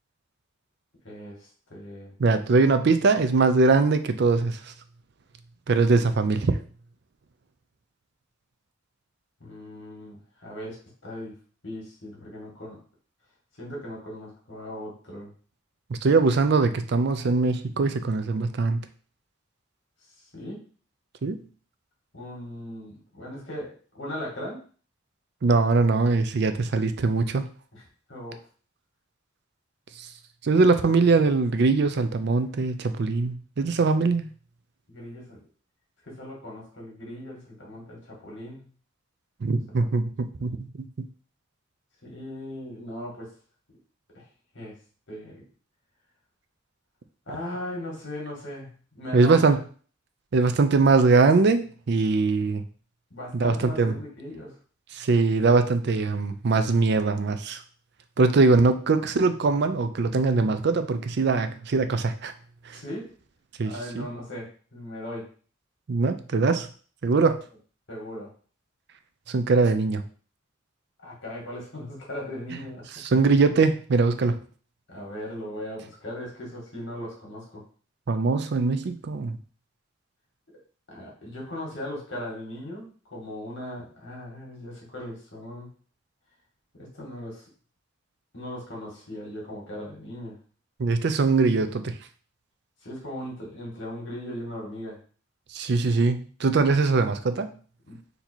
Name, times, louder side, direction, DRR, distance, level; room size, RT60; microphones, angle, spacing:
voice 1, 1.0-2.2 9.4-10.8 11.0-11.4 11.6-12.8 13.6-15.3 20.3-20.6 22.1-24.6 27.7-27.8 28.1-28.4 34.9-35.4 36.0-38.7 39.4-39.9 40.5-40.6 42.0-43.4 44.1-44.3 44.5-44.8 45.1-45.4 47.3-49.6 53.1-54.6 62.7-63.1 63.6-65.3 67.9-68.3 71.0-72.8 74.9-77.6 80.9-85.7 86.7-87.5 88.3-90.4 92.8-95.0 97.9-98.0, left 1 dB, 60° left, -3 dB, 2.0 m, -38 dB
voice 2, 2.2-4.7 5.7-6.6 15.9-18.9 21.2-21.4 25.4-27.5 30.0-30.1 30.4-34.3 39.4-41.1 49.1-49.6 50.3-52.6 53.3-54.0 54.9-57.6 58.2-62.3 62.7-62.8 63.6-64.1 65.9-66.7 67.0-67.4 69.3-70.0 73.0-74.4 78.1-79.4 90.8-92.0 95.5-97.5, right 3 dB, 55° right, 9 dB, 0.4 m, -22 dB
4.0 x 2.8 x 4.4 m, 0.41 s
head